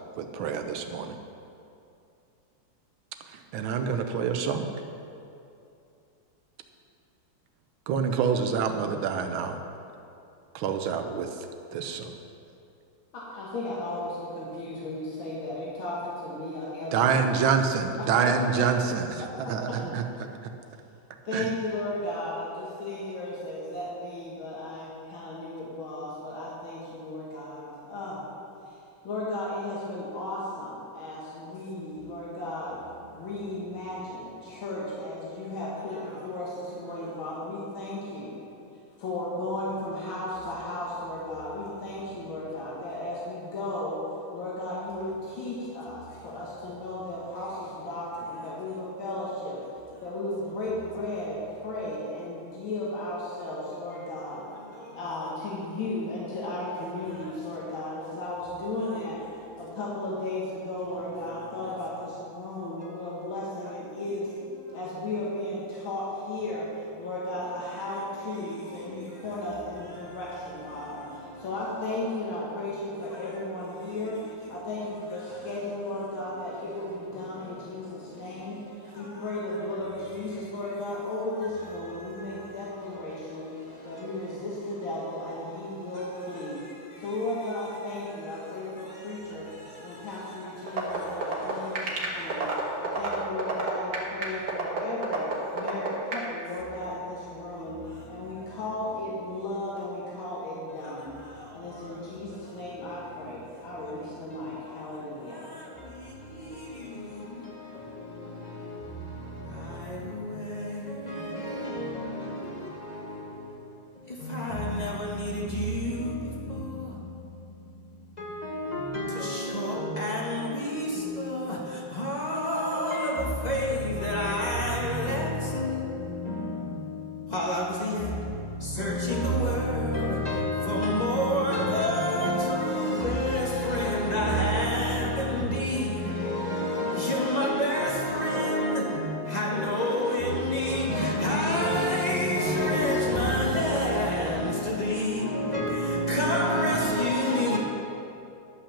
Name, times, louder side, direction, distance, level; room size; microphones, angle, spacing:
voice 1, 0.1-1.1 3.3-4.7 7.9-9.6 10.5-11.5 11.7-12.2 16.9-20.0 20.4-20.5 21.3-21.5, right 6 dB, 85° right, 1.6 m, -27 dB
voice 2, 13.1-17.4 18.0-18.6 21.3-28.2 28.7-28.8 29.0-32.8 33.1-38.4 39.0-44.0 44.3-49.6 50.0-54.4 54.9-59.2 59.6-64.3 64.7-74.2 74.5-78.6 78.9-83.5 83.8-86.6 87.0-89.5 89.8-92.5 92.8-97.8 98.1-101.2 101.5-105.5, left 1 dB, 85° left, 2.4 m, -35 dB
voice 3, 68.9-69.3 70.0-70.2 70.7-71.4 73.2-73.4 77.4-78.6 78.9-79.2 82.0-82.5 83.1-83.2 83.6-84.1 86.5-86.6 86.9-87.0 88.5-89.1 89.6-90.1 90.6-93.0 95.4-95.6 97.6-98.1 98.5-98.6 100.8-100.9 101.3-102.0 102.5-102.6 104.3-104.9 105.2-113.7 114.0-117.2 118.2-147.6, left 1 dB, 25° left, 1.2 m, -29 dB
sound 1, 90.7-96.2, right 4 dB, 55° right, 2.0 m, -28 dB
11.5 x 5.8 x 7.2 m
omnidirectional pair, 2.1 m